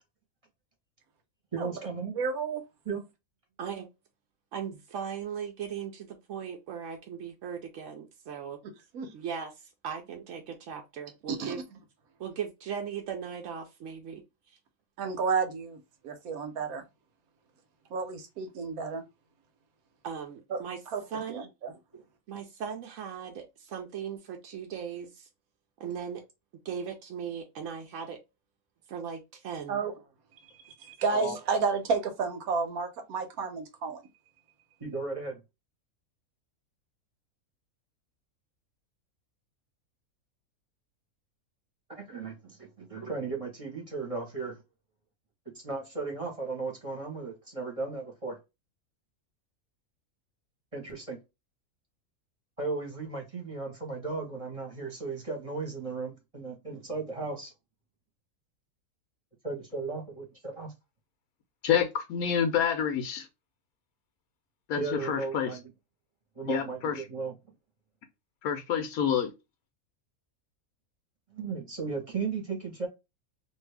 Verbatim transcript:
Carol's coming. Carol? Yeah. I, I'm finally getting to the point where I can be heard again. So yes, I can take a chapter. We'll give we'll give Jenny the night off, maybe. I'm glad you you're feeling better. Well, at least speaking better. Um, my son, my son had something for two days, and then gave it to me, and I had it for like ten. Oh, guys, oh. I got to take a phone call. Mark, Mike Harmon's calling. You go right ahead. I'm trying to get my T V turned off here. It's not shutting off. I don't know what's going on with it. It's never done that before. Interesting. I always leave my T V on for my dog when I'm not here, so he's got noise in the room in the, inside the house. I tried to shut it off, it wouldn't shut off. Check new batteries. That's yeah, the first place. Yeah, first, first place to look. All right, so we have Candy take a check.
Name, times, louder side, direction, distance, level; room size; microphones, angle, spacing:
voice 1, 1.5-2.2 2.8-3.0 21.9-22.0 31.1-31.3 34.8-35.4 41.9-44.6 45.6-48.4 50.7-51.2 52.6-57.5 59.4-60.7 64.8-65.6 66.3-67.3 71.3-72.9, right 4 dB, 25° right, 1.0 m, -35 dB
voice 2, 2.1-2.6 8.9-9.1 11.3-11.5 15.0-16.8 17.9-19.0 20.5-20.6 20.9-21.0 21.3-21.7 29.7-29.9 30.4-34.0, right 5 dB, 85° right, 1.2 m, -31 dB
voice 3, 4.5-8.6 9.1-11.6 12.2-14.2 14.5-14.6 20.0-20.8 21.1-21.4 22.3-25.3 25.8-26.2 26.6-28.2 28.9-29.8, right 7 dB, 65° right, 0.9 m, -38 dB
voice 4, 61.6-63.3 64.7-65.5 66.5-67.0 68.4-69.3, left 8 dB, 80° left, 1.0 m, -28 dB
2.7 x 2.5 x 3.2 m
omnidirectional pair, 1.5 m